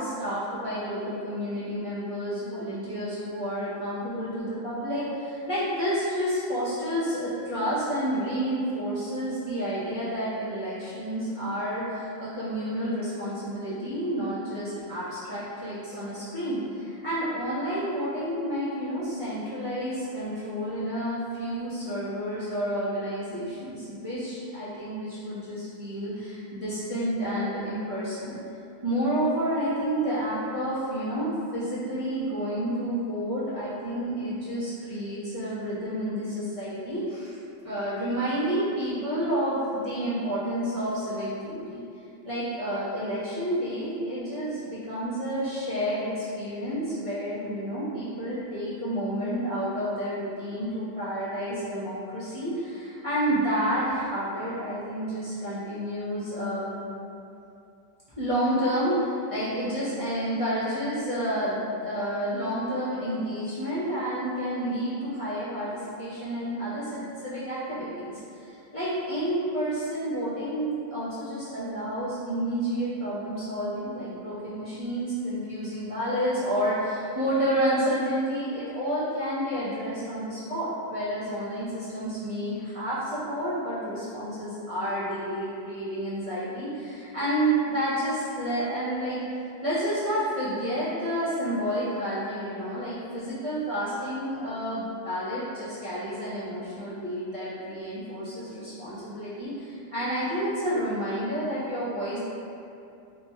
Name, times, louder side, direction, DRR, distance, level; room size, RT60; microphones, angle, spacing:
voice 1, 0.0-28.4 28.8-37.4 37.6-41.8 42.2-56.8 58.2-89.2 89.6-102.2, equal, 35° right, -13 dB, 0.5 m, -30 dB
3.3 x 2.3 x 4.1 m, 2.5 s
omnidirectional pair, 1.7 m